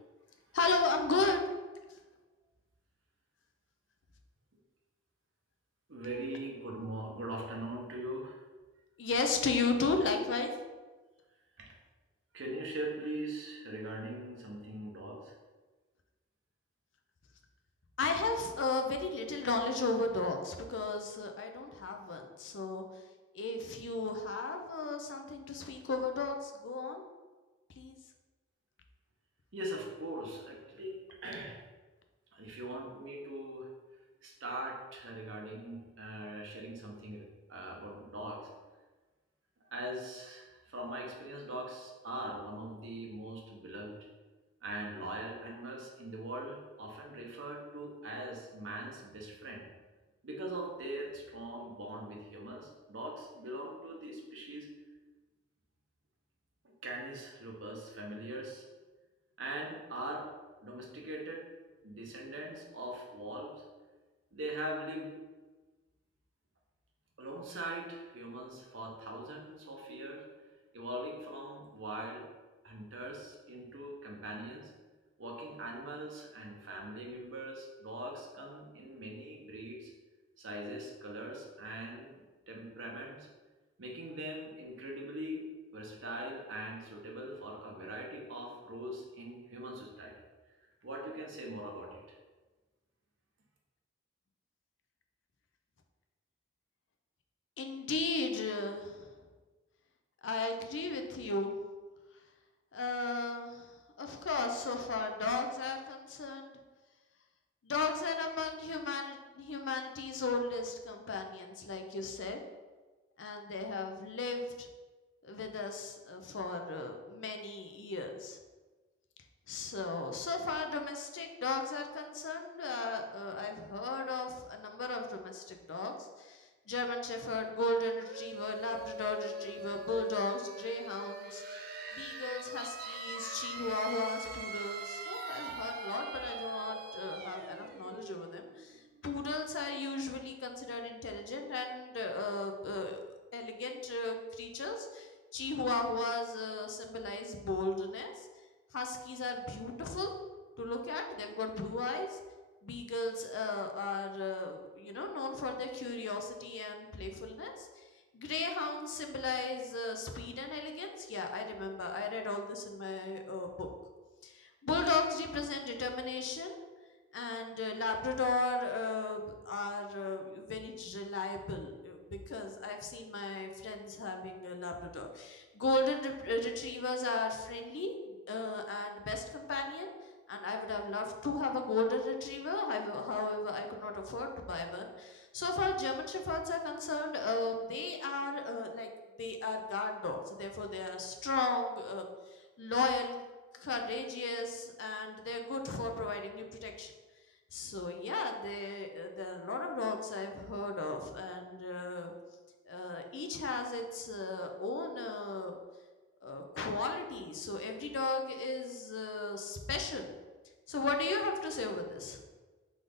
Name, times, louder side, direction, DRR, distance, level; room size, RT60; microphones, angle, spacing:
voice 1, 0.5-1.4 9.0-10.5 18.0-22.8 23.3-27.1 27.8-28.0 97.6-99.1 100.2-101.5 102.7-103.7 104.0-106.6 107.6-112.4 113.2-114.7 115.2-118.4 119.5-131.7 131.9-138.8 139.0-143.0 143.3-148.3 148.7-150.1 150.6-152.2 152.6-157.7 158.1-163.7 164.2-166.6 167.1-179.9 180.3-188.9 189.2-192.0 192.6-193.2 193.5-196.9 197.5-202.1 202.7-205.6 206.2-210.0 210.7-212.3, left 3 dB, 75° left, 5 dB, 0.5 m, -35 dB
voice 2, 5.9-8.4 12.3-15.3 29.5-31.6 32.3-33.7 34.2-38.5 39.6-44.0 44.6-49.7 50.2-54.7 56.8-58.7 59.4-60.3 60.6-61.4 61.8-63.6 64.3-65.2 67.2-70.2 70.7-72.3 72.6-74.7 75.2-79.9 80.4-82.2 82.5-83.3 83.8-85.4 85.7-90.1 90.8-92.0, right 1 dB, 90° right, 0 dB, 0.9 m, -42 dB
sound 1, 128.0-139.5, right 3 dB, 50° right, 0.4 m, -43 dB
3.8 x 3.7 x 3.5 m, 1.3 s
head